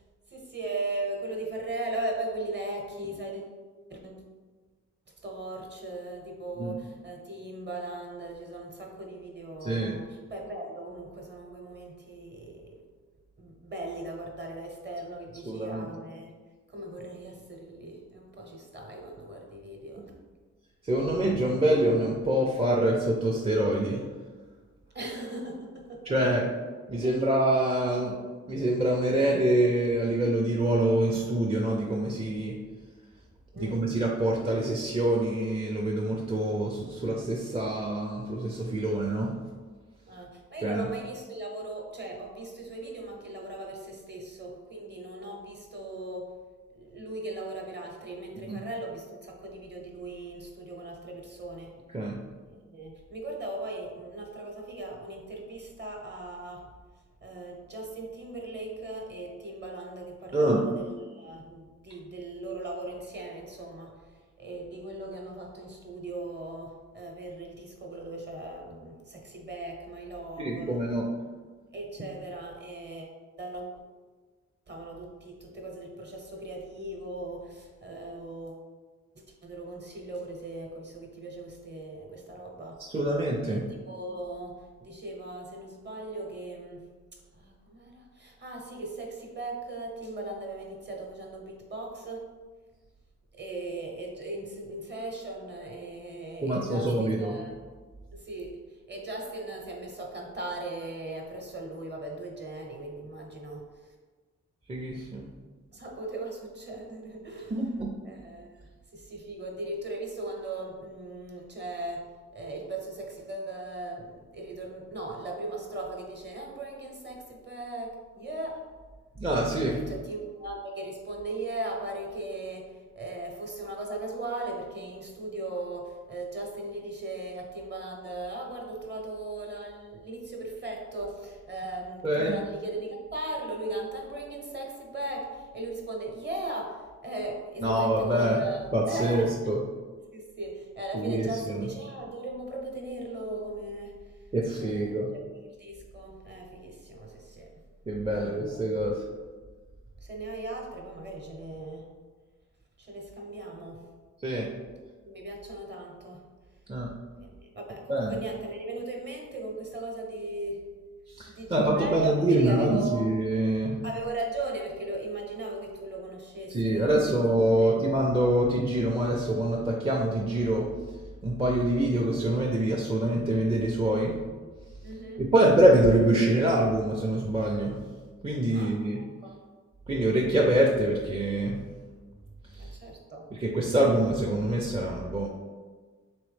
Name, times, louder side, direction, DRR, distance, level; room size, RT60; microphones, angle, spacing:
voice 1, 0.3-3.5 3.9-4.2 5.2-12.8 13.4-16.3 16.7-20.1 24.9-26.1 27.0-27.1 28.0-28.2 33.5-33.8 40.1-46.3 46.7-51.7 52.7-56.7 57.2-63.9 64.4-70.8 71.7-73.1 73.4-73.8 74.7-78.6 79.1-82.8 83.4-86.9 87.4-92.2 93.3-97.5 98.1-98.6 98.9-103.9 105.7-107.7 108.0-108.5 108.9-118.7 119.7-122.7 122.9-139.5 140.1-144.0 144.6-145.2 145.6-147.5 148.1-148.8 150.0-151.9 152.8-153.8 155.1-156.3 157.2-160.7 161.3-163.1 163.8-167.2 167.4-167.8 174.8-175.2 178.5-179.3 182.6-183.2, right 2 dB, 35° right, 0 dB, 0.8 m, -38 dB
voice 2, 9.6-9.9 15.5-15.9 20.8-24.0 26.1-26.4 26.9-28.1 28.5-32.5 33.6-39.3 40.6-40.9 48.5-48.6 51.9-52.2 60.3-60.6 70.4-71.1 82.9-83.6 96.4-97.4 104.7-105.3 107.5-107.9 119.2-119.8 132.0-132.3 137.6-138.4 138.7-139.6 140.9-141.6 144.3-145.1 147.9-148.9 154.2-154.5 156.7-156.9 157.9-158.2 161.2-163.8 166.5-170.6 171.2-174.2 175.2-177.7 178.2-179.0 179.9-181.6 183.4-185.3, right 1 dB, 20° right, -2 dB, 0.4 m, -25 dB
3.4 x 3.0 x 3.2 m, 1.4 s
cardioid pair, 70°, 30 cm